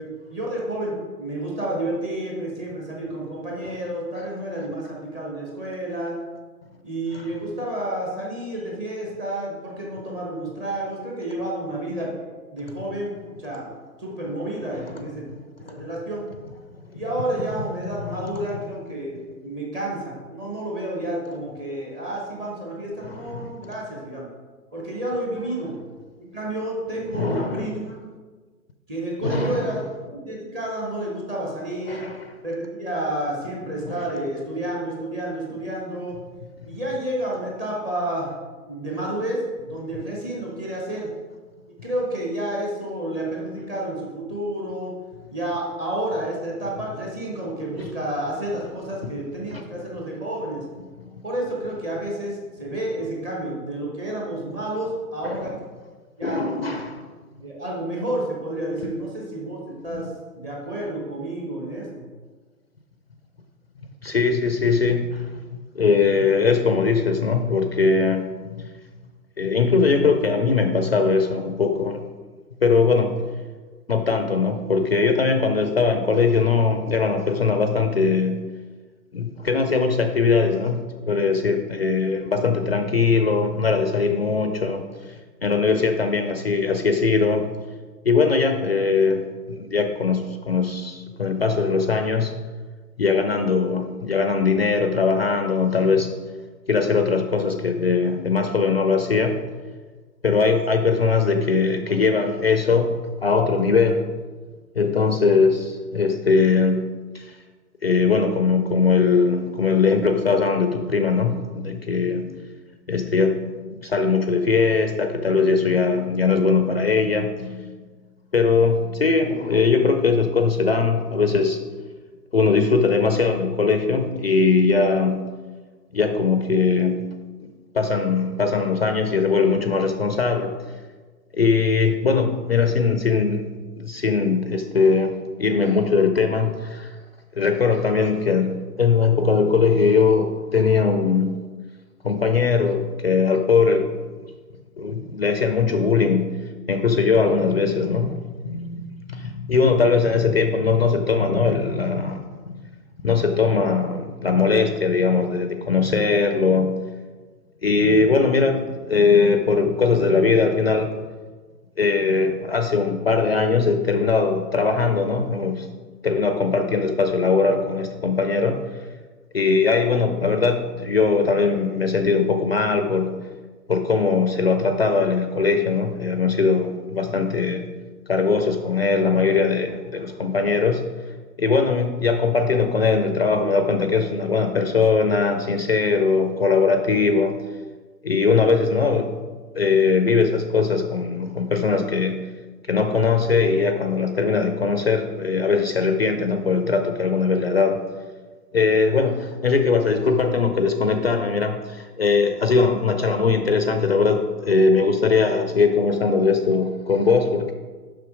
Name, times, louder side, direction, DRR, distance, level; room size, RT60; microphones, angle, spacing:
voice 1, 0.0-6.2 6.8-12.1 12.5-13.7 14.0-15.3 15.7-16.2 16.9-19.2 19.4-24.3 24.7-25.7 26.2-28.0 28.9-32.0 32.4-36.1 36.6-38.4 38.7-41.1 41.7-44.9 45.3-50.6 51.2-55.5 56.2-56.7 57.4-60.1 60.3-62.1, right 1 dB, 10° right, -3 dB, 0.8 m, -30 dB
voice 2, 14.7-15.1 15.7-15.8 17.6-18.4 23.0-23.5 25.4-25.5 27.0-27.8 29.2-29.7 31.9-32.3 33.8-34.1 49.0-49.1 49.5-49.7 55.2-55.6 56.2-57.0 58.8-58.9 59.9-60.1 64.0-65.4 65.7-68.7 69.4-72.0 72.6-73.2 73.9-78.4 79.1-84.8 85.4-87.5 88.1-92.4 93.0-96.2 96.7-99.4 100.2-104.1 104.7-106.8 107.1-107.3 107.8-112.3 112.9-117.7 118.3-121.6 122.3-125.2 125.9-127.1 127.7-130.5 131.3-133.5 133.8-135.1 135.4-137.0 137.4-138.5 138.8-141.3 142.0-143.9 144.8-146.3 146.7-152.2 152.5-152.6 153.0-156.8 157.6-160.9 161.8-165.7 166.0-168.6 169.3-173.1 173.7-177.8 178.1-180.8 181.4-187.3 188.0-189.1 189.5-192.2 192.7-197.8 198.5-207.5, left 4 dB, 40° left, 6 dB, 0.5 m, -20 dB
6.9 x 5.8 x 4.8 m, 1.4 s
figure-of-eight pair, 130°, 47 cm